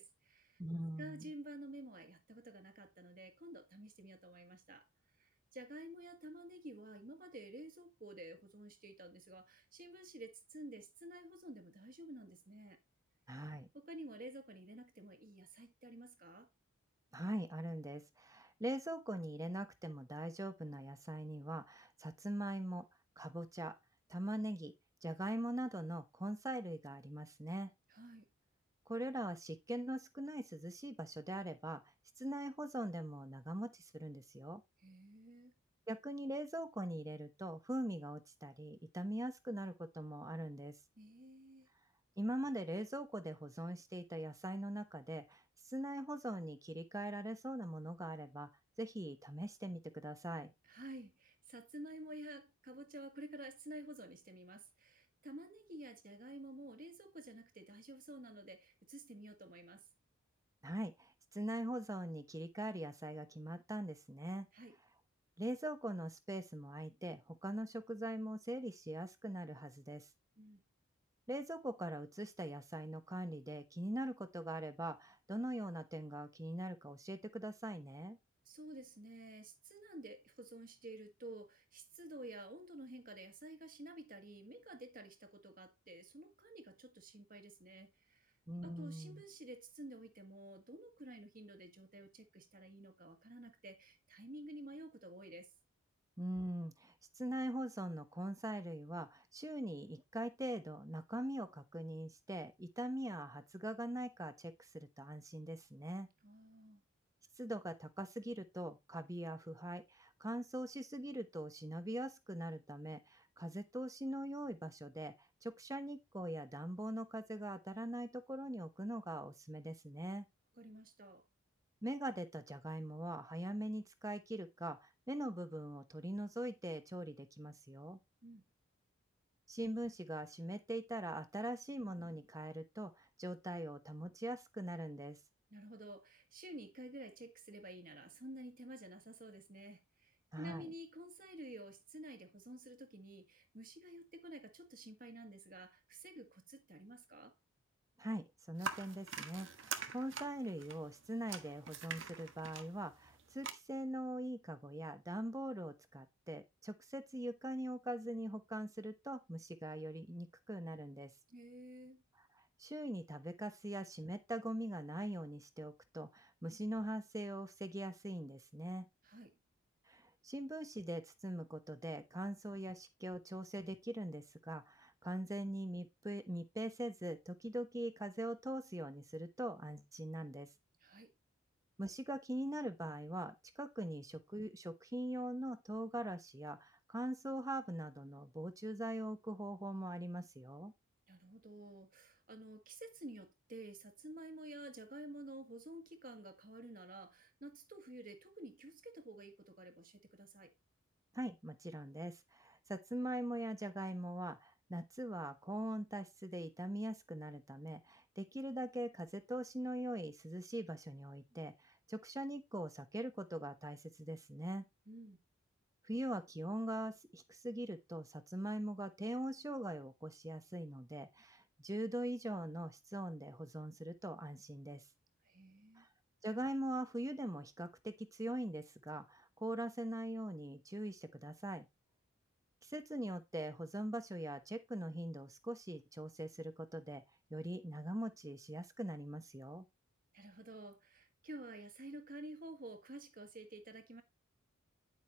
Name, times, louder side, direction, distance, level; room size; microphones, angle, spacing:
voice 1, 0.0-0.6 1.0-4.9 5.2-12.8 13.7-16.5 27.9-28.3 34.8-35.5 41.0-41.7 50.6-59.9 64.5-64.7 70.4-70.6 78.5-88.3 88.6-95.5 106.2-106.8 120.6-121.2 128.2-128.4 135.5-147.4 161.3-162.0 169.0-169.3 180.8-181.1 191.1-200.5 214.9-215.2 225.2-225.9 240.1-244.0, right 1 dB, 40° right, 1.8 m, -52 dB
voice 2, 0.6-1.2 13.3-13.7 17.1-22.9 23.2-23.8 24.1-24.7 25.0-27.7 28.9-31.8 32.2-34.6 35.9-40.7 42.2-48.5 48.8-50.5 60.6-64.5 65.4-70.1 71.3-78.2 88.5-89.2 96.2-106.1 107.4-115.1 115.4-120.3 121.8-128.0 129.5-135.2 140.3-140.7 148.0-161.1 162.6-168.9 169.9-180.5 181.8-190.7 201.1-214.7 215.8-224.9 225.8-225.9 226.2-231.7 232.6-237.0 237.3-239.6, right 1 dB, 15° right, 1.0 m, -42 dB
sound 1, 148.6-153.5, right 5 dB, 60° right, 1.5 m, -45 dB
10.5 x 7.8 x 3.0 m
head